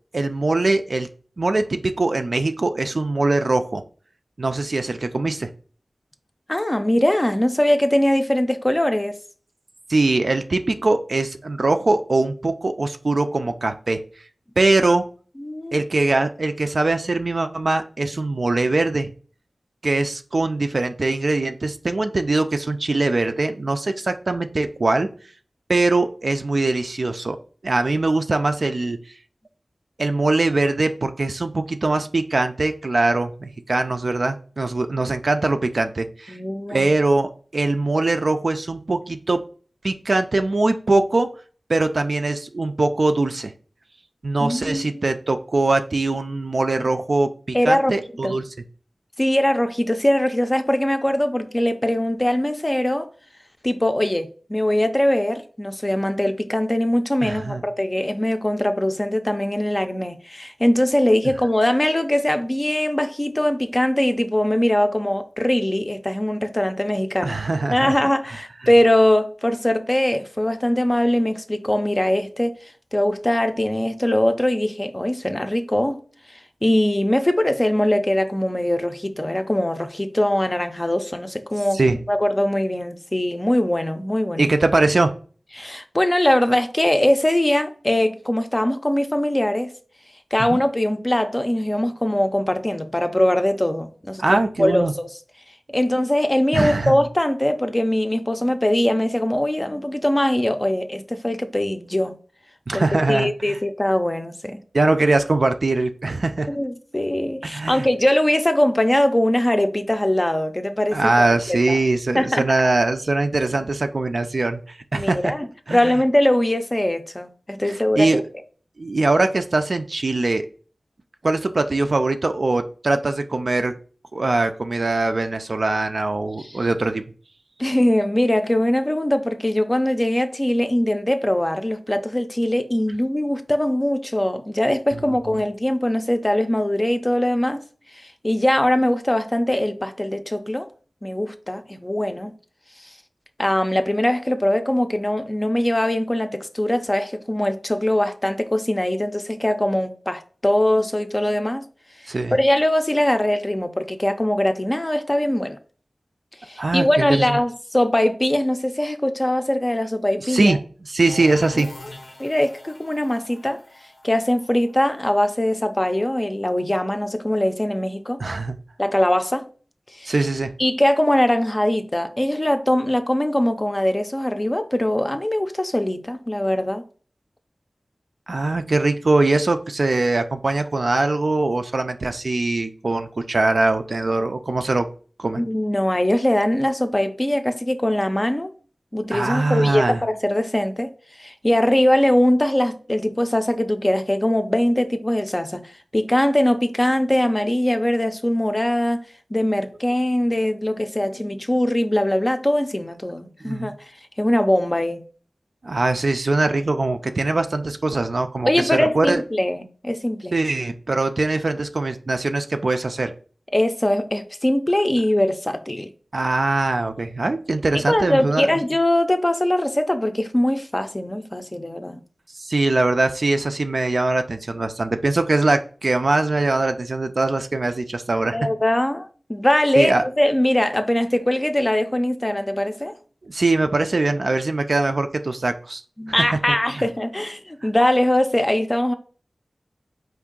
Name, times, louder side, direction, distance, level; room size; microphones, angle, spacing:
voice 1, 0.1-1.1 1.4-3.8 4.4-5.5 9.9-14.0 14.6-15.0 15.7-19.1 19.8-25.1 25.7-27.4 27.6-29.0 30.0-36.4 36.7-39.4 39.8-41.3 41.7-43.5 44.2-48.4 57.2-57.6 67.2-68.0 81.7-82.0 84.4-85.1 90.4-90.6 94.2-94.9 96.5-97.0 102.7-103.6 104.7-106.5 107.4-107.9 110.9-115.3 115.7-116.0 117.7-118.2 118.8-120.5 121.2-123.7 124.1-127.0 152.1-152.4 156.6-157.4 160.3-161.7 168.2-168.6 170.1-170.5 178.3-184.9 185.2-185.4 189.1-190.0 203.4-203.7 205.6-209.2 210.3-213.1 216.1-218.5 222.4-228.4 229.8-230.0 233.2-235.8 236.1-236.2 236.7-236.9, right 2 dB, 65° right, 0.4 m, -22 dB
voice 2, 6.5-9.1 15.4-15.8 36.3-36.9 44.4-45.0 47.5-48.0 48.2-48.4 49.2-53.1 53.6-67.4 67.7-72.5 72.9-76.0 76.3-84.5 85.6-89.7 90.3-95.1 95.7-102.2 102.7-102.8 103.1-104.6 106.5-111.0 111.5-111.8 112.1-112.5 114.9-118.2 126.4-126.6 127.6-137.6 137.9-140.7 141.0-142.3 142.8-142.9 143.4-151.7 152.3-155.6 156.4-160.6 162.2-163.6 164.0-168.2 168.8-169.5 169.9-170.1 170.6-176.8 185.4-188.5 188.9-190.9 191.2-195.6 195.9-199.0 199.3-203.7 204.2-205.0 208.5-210.4 213.5-215.9 217.7-222.0 228.3-232.9 236.0-238.9, left 1 dB, 25° left, 0.5 m, -21 dB
sound 1, 161.1-166.7, left 2 dB, 70° left, 0.6 m, -42 dB
4.5 x 2.6 x 3.7 m
wide cardioid pair, 70°, 0 cm